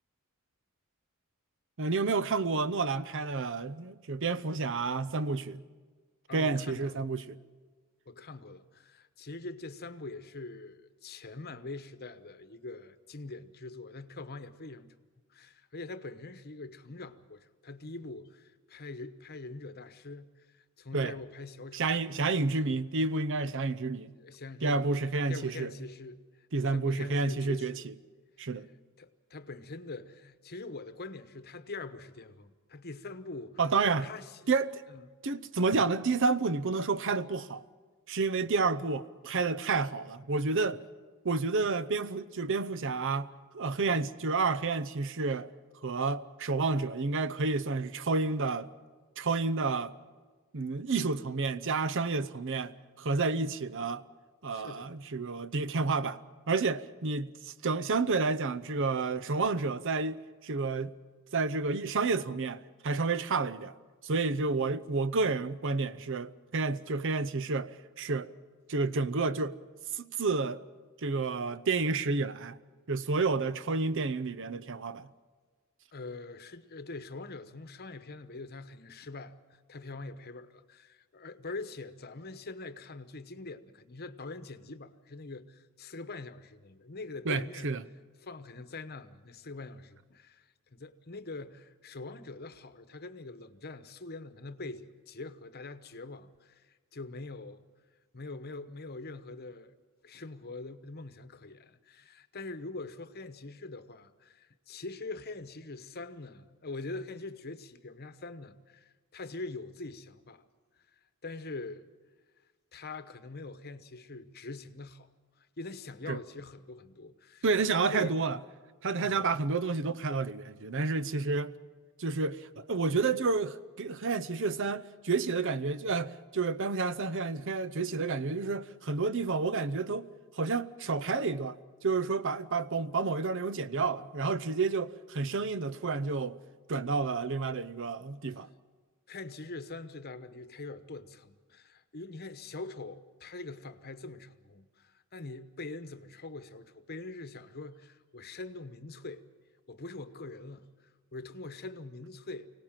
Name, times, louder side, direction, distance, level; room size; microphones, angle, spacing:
voice 1, 1.8-5.6 6.3-7.4 20.9-21.1 21.7-24.1 24.6-25.7 26.5-27.9 28.4-28.7 33.6-34.1 34.5-34.8 35.2-37.6 38.1-40.8 41.2-45.5 45.8-48.7 49.2-49.9 50.5-54.0 54.4-56.2 56.5-60.9 61.3-63.7 64.0-68.3 68.7-69.5 69.9-70.6 71.0-72.6 72.9-75.1 87.3-87.8 116.1-116.2 117.4-118.4 118.8-121.5 122.0-130.1 130.4-136.4 136.7-138.5, right 4 dB, 60° right, 0.7 m, -30 dB
voice 2, 6.3-7.0 8.1-14.9 15.3-21.9 24.2-25.0 25.3-26.2 26.7-27.9 29.0-33.6 34.0-34.5 34.9-35.1 35.7-35.8 54.5-54.9 75.9-87.7 88.2-97.6 98.1-99.7 100.0-110.4 111.2-111.8 112.7-115.1 115.4-117.4 117.9-118.2 119.0-119.2 139.1-149.2 149.7-150.7 151.1-152.5, left 3 dB, 45° left, 1.0 m, -43 dB
24.5 x 18.0 x 7.4 m
head